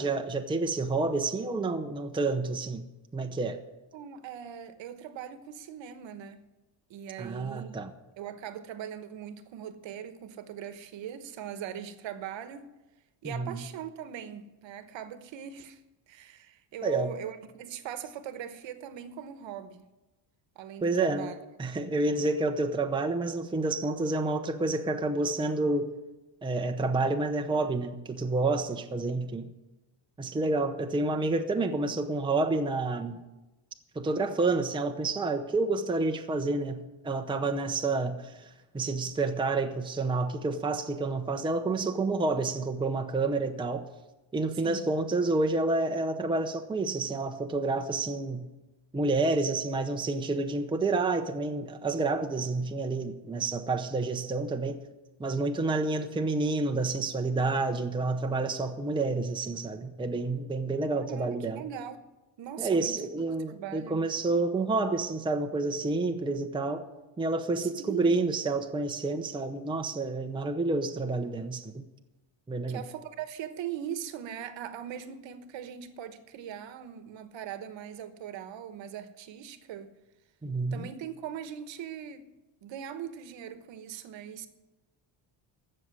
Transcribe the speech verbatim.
já, já teve esse hobby, assim, ou não, não tanto, assim? Como é que é? Bom, é, eu trabalho com cinema, né? E Ah, tá. aí eu acabo trabalhando muito com roteiro e com fotografia, são as áreas de trabalho. E a Uhum. paixão também, né? Acaba que eu, Legal. eu às vezes faço a fotografia também como hobby, além do Pois é, trabalho. eu ia dizer que é o teu trabalho, mas no fim das contas é uma outra coisa que acabou sendo é, é trabalho, mas é hobby, né? Que tu gosta de fazer, enfim. Mas que legal. Eu tenho uma amiga que também começou com um hobby na fotografando, assim, ela pensou, ah, o que eu gostaria de fazer, né? Ela estava nessa nesse despertar aí profissional, o que que eu faço, o que que eu não faço. Daí ela começou como hobby, assim, comprou uma câmera e tal. E no fim das Sim. contas, hoje ela ela trabalha só com isso, assim, ela fotografa assim mulheres, assim, mais no sentido de empoderar e também as grávidas, enfim, ali nessa parte da gestão também, mas muito na linha do feminino, da sensualidade. Então ela trabalha só com mulheres, assim, sabe? É bem bem bem legal o Ah, trabalho que dela. legal. É Nossa, isso, muito bom esse e, e trabalho. começou com um hobby, assim, sabe, uma coisa simples e tal, e ela foi se Sim. descobrindo, se autoconhecendo, sabe, nossa, é maravilhoso o trabalho dela, sabe, bem Que a legal. fotografia tem isso, né? A- Ao mesmo tempo que a gente pode criar um- uma parada mais autoral, mais artística, também Uhum. tem como a gente ganhar muito dinheiro com isso, né? E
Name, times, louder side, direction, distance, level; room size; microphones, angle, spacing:
voice 1, 0.0-2.8 3.1-3.6 7.2-7.9 13.2-13.6 16.8-17.1 20.8-21.3 21.6-25.9 26.4-29.5 30.2-33.2 33.9-43.9 44.3-48.4 48.9-54.8 55.2-61.6 62.6-66.8 67.2-71.8 72.5-72.8 80.4-80.9, right 3 dB, 10° right, 0.8 m, -29 dB
voice 2, 3.9-6.4 6.9-7.8 8.2-12.7 13.2-15.8 16.1-19.8 20.5-21.4 44.5-44.9 61.0-62.1 62.4-64.1 67.6-68.2 72.7-79.9 80.7-82.3 82.6-84.5, right 9 dB, 60° right, 1.2 m, -40 dB
15.5 x 6.6 x 9.6 m
cardioid pair, 135°, 50 cm